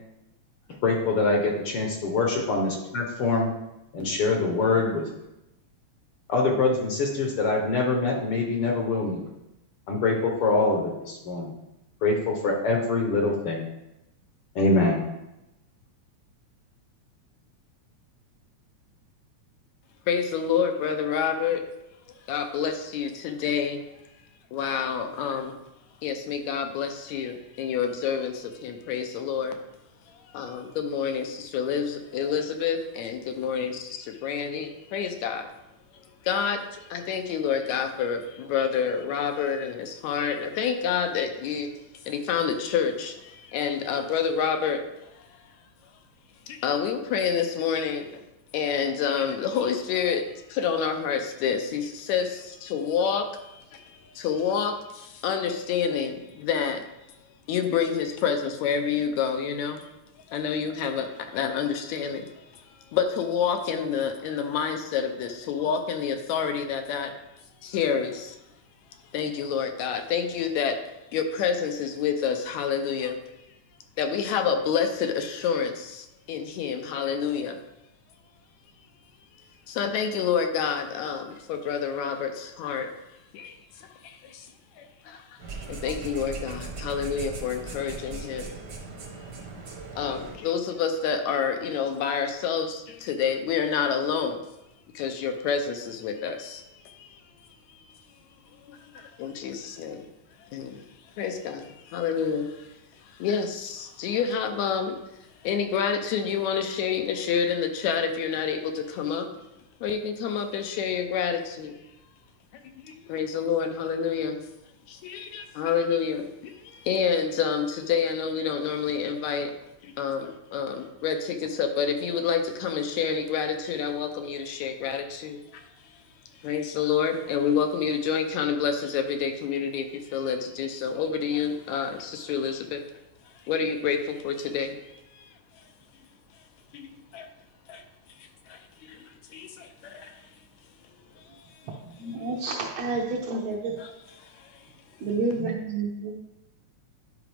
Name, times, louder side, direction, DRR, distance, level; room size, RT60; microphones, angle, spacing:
voice 1, 0.8-3.5 3.9-5.0 6.3-9.2 9.9-11.5 12.0-13.6 14.5-15.0, left 3 dB, 65° left, 1 dB, 1.6 m, -24 dB
voice 2, 20.1-21.6 22.3-23.8 24.5-25.6 26.0-29.6 30.1-35.5 36.2-41.7 42.0-44.9 45.2-45.3 46.5-48.2 48.5-56.8 57.5-59.8 60.2-67.1 67.6-68.4 69.1-70.8 71.1-73.2 74.0-77.6 79.7-82.9 83.3-84.5 84.8-85.2 85.6-88.5 90.0-94.4 95.0-97.2 98.6-100.1 100.5-100.8 101.2-102.7 103.0-105.0 105.4-109.3 109.8-111.7 112.5-114.4 114.9-119.5 119.8-125.7 126.4-132.8 133.4-135.3 136.7-137.3 137.7-137.8 138.2-139.0 139.3-140.2 141.2-141.3 141.5-141.7 143.8-144.6, left 7 dB, 80° left, 6 dB, 1.9 m, -28 dB
sound 1, 85.4-90.4, right 4 dB, 50° right, 1.3 m, -39 dB
voice 3, 142.0-143.8 145.0-146.2, right 3 dB, 70° right, -3 dB, 1.8 m, -29 dB
10.5 x 4.9 x 3.5 m, 0.91 s
omnidirectional pair, 3.4 m